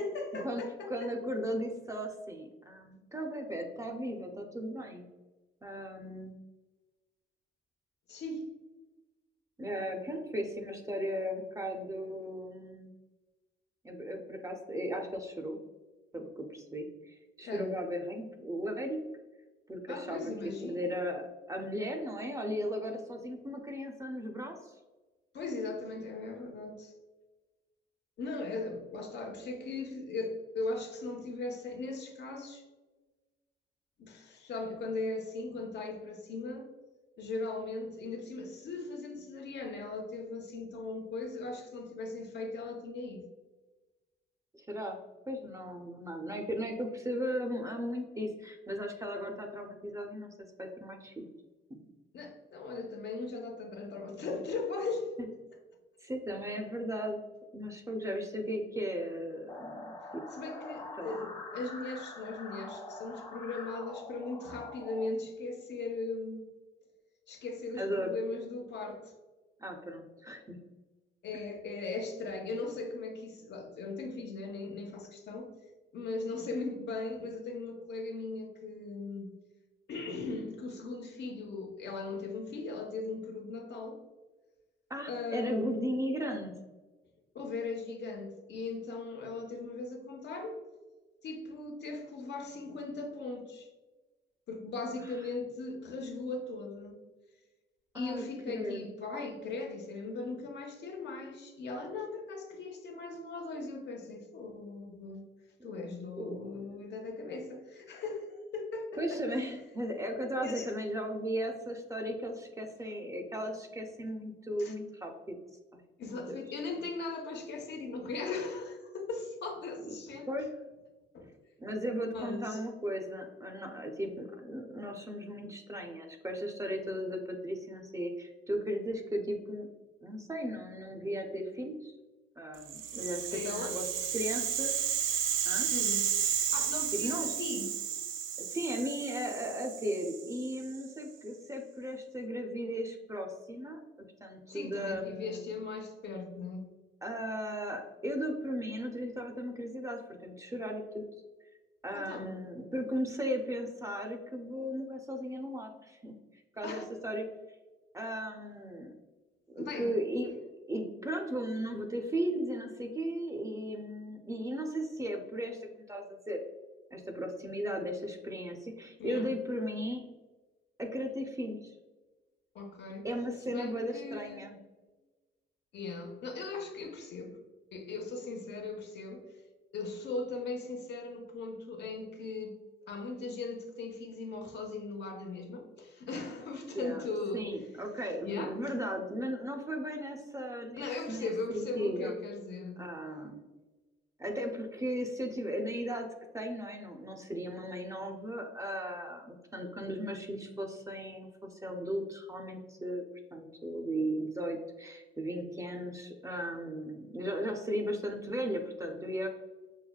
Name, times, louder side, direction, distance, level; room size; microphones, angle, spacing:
voice 1, 0.0-1.1 8.1-8.5 17.4-17.7 19.9-20.8 25.3-26.9 28.2-32.6 34.0-36.7 37.2-43.2 52.1-55.1 60.3-66.5 67.3-69.1 71.2-75.5 75.9-79.3 79.9-84.0 85.1-85.9 87.3-90.6 91.2-93.7 94.5-97.0 97.9-105.2 105.6-109.5 110.1-110.7 114.6-114.7 116.0-120.3 121.1-121.3 122.1-122.6 133.3-133.8 135.7-136.1 136.5-137.7 144.5-146.7 151.9-152.3 156.6-156.8 159.6-159.9 169.0-169.3 172.5-173.1 173.5-174.4 175.7-177.4 177.7-179.2 179.7-182.6 182.9-187.4 188.2-188.7 190.8-192.8, left 3 dB, 60° left, 0.7 m, -39 dB
voice 2, 0.9-5.0 5.6-6.4 9.6-12.9 13.8-15.6 16.1-19.0 19.7-20.3 20.6-24.6 44.5-45.0 45.3-50.3 50.6-51.2 51.7-51.8 56.0-57.2 57.5-60.2 61.0-61.2 67.8-68.1 69.6-70.6 84.9-86.5 95.0-95.1 97.9-98.2 98.5-98.9 105.6-105.7 106.2-106.6 109.0-115.4 115.7-116.2 119.8-119.9 120.3-120.5 121.6-129.7 130.0-131.9 132.4-133.9 134.1-134.7 135.4-135.7 136.9-137.4 138.4-143.8 144.2-145.4 147.0-151.0 151.8-156.2 156.6-157.3 157.9-158.9 159.5-160.4 160.7-166.4 166.9-170.0 170.8-171.7 173.0-174.5 186.7-187.1 187.3-192.1 192.8-193.4 194.2-196.1 196.3-203.0 203.3-209.3, equal, 15° right, 0.5 m, -36 dB
sound 1, 59.5-65.1, left 2 dB, 30° left, 0.8 m, -45 dB
Rattle (instrument), 132.6-140.8, right 9 dB, 75° right, 0.4 m, -33 dB
5.6 x 2.1 x 2.3 m
cardioid pair, 90°, 20 cm